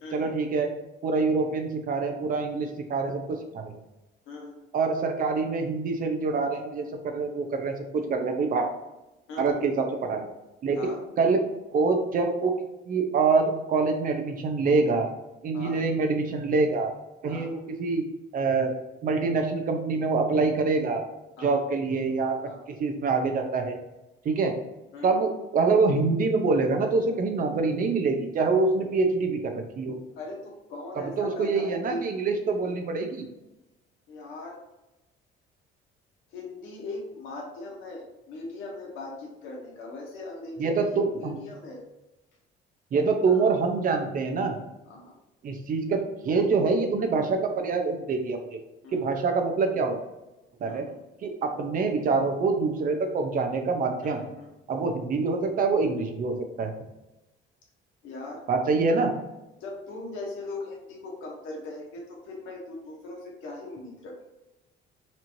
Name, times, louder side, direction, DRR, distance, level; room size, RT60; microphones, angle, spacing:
voice 1, 0.1-0.7 1.0-3.8 4.7-6.8 7.1-8.7 9.4-10.3 10.6-11.4 11.7-12.5 12.9-15.1 15.4-16.9 17.2-18.0 18.3-18.7 19.0-21.0 21.4-22.4 22.8-23.8 24.2-24.6 25.0-30.0 31.0-33.3 40.6-41.4 42.9-44.5 45.4-48.4 48.9-50.0 50.6-50.8 51.2-54.2 54.7-56.7 58.5-59.1, right 4 dB, 45° right, 4 dB, 0.6 m, -25 dB
voice 2, 4.2-4.6 9.3-9.6 10.8-11.0 15.5-15.8 17.3-17.5 21.4-21.6 22.5-22.6 24.9-25.2 30.2-32.0 34.1-34.6 36.3-41.8 43.3-43.4 44.9-45.1 48.8-49.2 50.6-51.0 54.0-54.5 58.0-58.4 59.6-64.2, left 2 dB, 90° left, -1 dB, 1.3 m, -39 dB
4.2 x 3.0 x 2.6 m, 0.97 s
cardioid pair, 135°, 20 cm